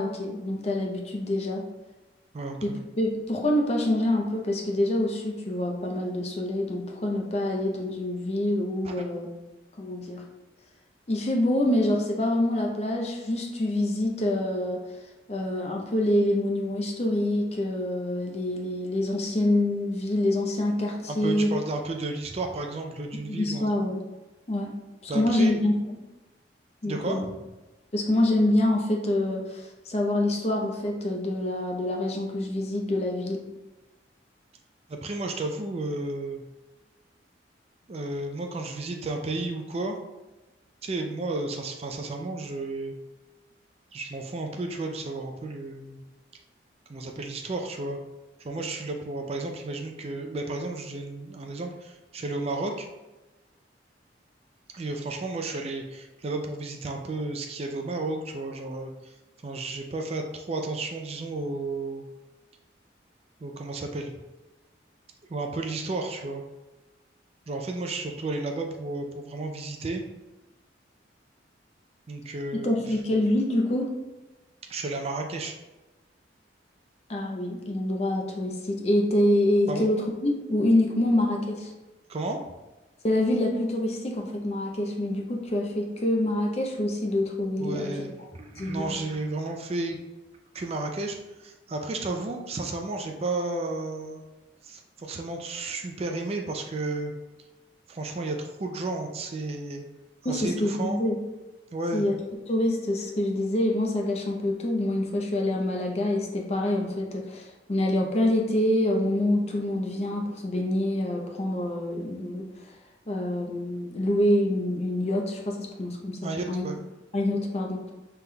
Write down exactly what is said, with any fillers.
OK, donc tu as l'habitude déjà. Et p Mmh. et pourquoi ne pas changer un peu? Parce que déjà au sud, tu vois pas mal de soleil, donc pourquoi ne pas aller dans une ville où, heu, comment dire? Il fait beau, mais genre c'est pas vraiment la plage, juste tu visites, heu heu, un peu les les monuments historiques, heu, les les les anciennes villes, les anciens Un peu, tu parles quartiers, d'un peu de l'histoire, par exemple, d'une ville ou un l'histoire, ouais. Ouais, parce que moi j'aime Après, bien. de quoi? Dis-moi. Parce que moi j'aime bien en fait, heu, savoir l'histoire en fait, de la de la région que je visite, de la ville. Après, moi, je t'avoue, euh, euh, moi, quand je visite un pays ou quoi, tu sais, moi, ça, enfin, sincèrement, je, je m'en fous un peu, tu vois, de savoir un peu le, comment ça s'appelle l'histoire, tu vois. Genre, moi, je suis là pour, par exemple, imagine que, bah, par exemple, j'ai une- un exemple, je suis allé au Maroc, et euh, franchement, moi, je suis allé là-bas pour visiter un peu ce qu'il y avait au Maroc, tu vois, genre, euh, enfin, j'ai pas fait trop attention, disons, au, au- comment ça s'appelle, ou un peu l'histoire, tu vois. Genre, en fait, moi, je suis surtout allé là-bas pour, pour vraiment visiter. Donc, Et tu euh, fait quelle ville du coup? je suis allé à Marrakech. Ah oui, l'endroit touristique. Et t'es quelle Pardon? autre ville? Ou uniquement Marrakech? Comment? C'est la ville la plus touristique en fait, Marrakech. Mais du coup, tu as fait que Marrakech ou aussi d'autres villes, euh, Ouais. genre dix Non, villes? j'ai vraiment fait que Marrakech. Après, je t'avoue, sincèrement, j'ai pas forcément super aimé parce que franchement, il y a trop de gens. C'est Oui, c'est assez ce que je disais. étouffant. S'il Ouais, y a trop de touristes, c'est ce que je disais, et moi ça gâche un peu tout. Moi, une fois, je suis allée à Malaga et c'était pareil en fait. On est allé en plein été, au moment où tout le monde vient pour se baigner, euh, prendre, euh, euh, louer une, une yacht, je crois que ça se prononce comme ça, un yacht, un, ouais. un yacht, pardon.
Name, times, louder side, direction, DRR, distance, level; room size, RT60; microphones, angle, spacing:
voice 1, 0.0-1.6 2.6-9.3 9.8-10.2 11.1-14.8 15.3-21.5 23.3-24.0 24.5-24.7 25.0-25.7 26.8-27.3 27.9-33.4 72.5-73.9 77.1-81.7 83.0-88.0 88.6-89.0 100.2-101.2 101.9-102.2 102.5-112.5 113.1-116.7 117.1-117.9, left 1 dB, 35° left, 1 dB, 0.6 m, -26 dB
voice 2, 2.3-2.8 8.8-8.9 21.1-23.6 25.1-25.6 26.9-27.3 34.9-36.4 37.9-40.0 40.8-42.9 43.9-46.0 46.9-48.0 48.4-52.9 54.7-59.1 59.4-62.0 63.4-64.2 65.3-66.4 67.5-70.0 72.1-73.0 74.7-75.5 79.7-79.9 82.1-82.4 87.6-90.0 90.5-94.2 94.6-97.1 97.9-99.8 100.2-101.0 101.7-102.0 116.2-116.8, right 2 dB, 35° right, 3 dB, 0.4 m, -32 dB
5.8 x 3.3 x 2.3 m, 1.1 s
head